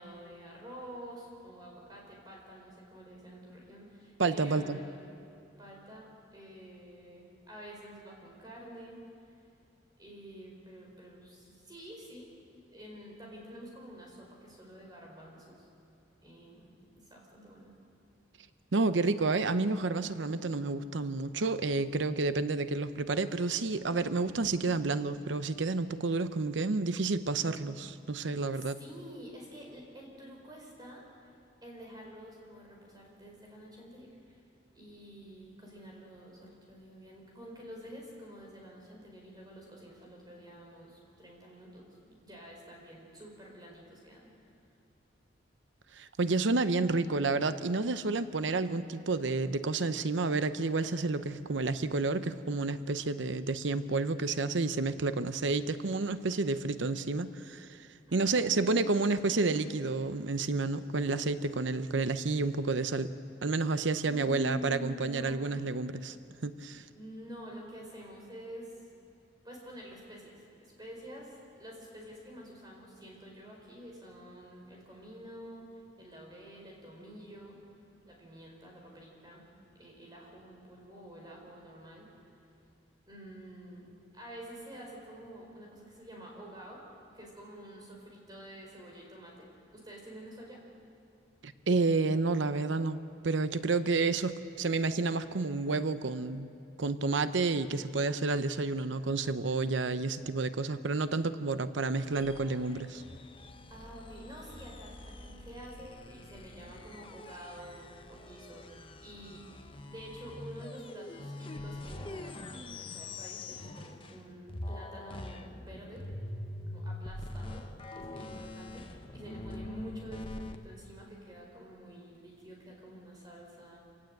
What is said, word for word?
de arroz o aguacate, palta, no sé cómo le dicen en tu región. Palta, palta. Eh, palta, eh, a veces va con carne, y, pero, pero sí, sí. En- también tenemos como una sopa que es solo de garbanzos y está bastante buena. No, qué rico, ¿eh? A mí los garbanzos realmente no me gustan mucho. Eh, creo que depende de quién los prepare. Pero sí, a ver, me gustan si quedan blandos. Pero si quedan un poco duros, como que es difícil pasarlos. No sé, la verdad. Sí, es que el, el truco está en dejarlos como reposar desde la noche anterior y cocinarlos al otro día bien. Con que los dejes como desde la noche anterior y luego los cocinas al otro día unos treinta minutos, ya están bien, súper blanditos quedan. Oye, suena bien rico, la verdad. ¿Y no se suelen poner algún tipo de, de cosa encima? A ver, aquí igual se hace lo que es como el ají color, que es como una especie de, de ají en polvo que se hace y se mezcla con aceite. Es como una especie de frito encima. Y no sé, se pone como una especie de líquido encima, ¿no? Con el aceite, con el, con el ají y un poco de sal. Al menos así hacía mi abuela para acompañar algunas legumbres. No, lo que hacemos es pues ponerle especias. Especias, las especias que más usamos, siento yo aquí, son el comino, el laurel, el tomillo, la pimienta, la paprika, eh, el ajo en polvo o el ajo normal. Mm, a veces se hace como una cosa que se llama hogao, que es como un sofrito de cebolla y tomate. ¿Ustedes tienen eso allá? Eh, no, la verdad no. Pero yo creo que eso se me imagina más como un huevo con, con tomate y que se puede hacer al desayuno, ¿no? Con cebolla y ese tipo de cosas, pero no tanto como para para mezclarlo con legumbres. Ah, ok. No, sí, acá aquí se hace y se le llama como hogao o guiso. Y de hecho, uno de los platos típicos que tenemos en acá el país es como un plátano verde, como aplastado, que es muy crocante, y se le pone mucho de ese sofrito encima que queda como muy líquido, queda como una salsa.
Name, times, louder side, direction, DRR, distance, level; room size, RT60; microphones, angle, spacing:
voice 1, 0.0-5.0 5.6-6.1 6.3-9.0 9.2-9.3 10.0-12.3 12.7-15.7 16.2-17.7 28.5-31.0 31.6-34.4 34.7-44.3 58.0-59.3 64.1-65.6 66.9-68.9 69.4-77.6 78.1-79.4 79.7-82.1 83.1-83.9 84.1-86.8 87.1-90.6 103.7-109.5 109.9-116.1 116.7-123.8, equal, 20° right, -1 dB, 4.9 m, -48 dB
voice 2, 4.2-4.8 18.7-28.8 45.9-57.8 58.1-63.1 63.4-66.2 66.4-66.8 91.4-96.5 96.8-103.0, right 3 dB, 80° right, 12 dB, 0.7 m, -30 dB
sound 1, 102.0-114.2 114.5-120.6, left 1 dB, 25° left, 0.9 m, -44 dB
26.0 x 18.5 x 7.9 m, 2.5 s
head